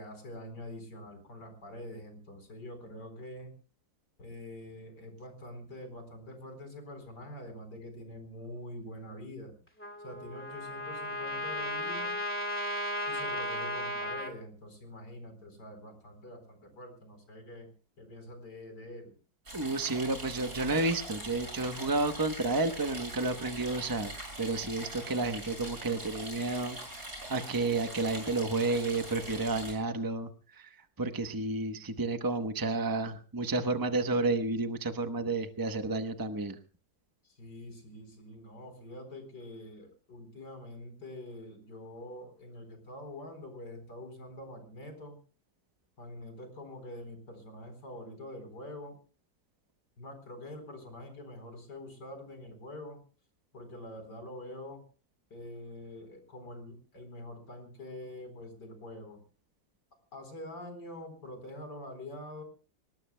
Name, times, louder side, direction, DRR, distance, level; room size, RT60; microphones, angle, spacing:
voice 1, 0.0-3.5 4.2-9.6 10.0-12.1 13.0-17.7 18.0-19.1 37.2-45.2 46.0-49.0 50.0-53.0 53.5-54.8 55.3-59.2 60.1-62.4, left 1 dB, 65° left, 6 dB, 4.7 m, -45 dB
Trumpet, 9.8-14.3, equal, 5° left, 2.4 m, -35 dB
voice 2, 19.5-26.8 27.3-30.3 30.6-30.7 31.0-36.6, right 3 dB, 25° right, 7 dB, 0.5 m, -31 dB
sound 1, 19.5-29.7, right 1 dB, 45° right, 7.4 m, -43 dB
25.5 x 20.0 x 2.2 m, 0.36 s
omnidirectional pair, 2.0 m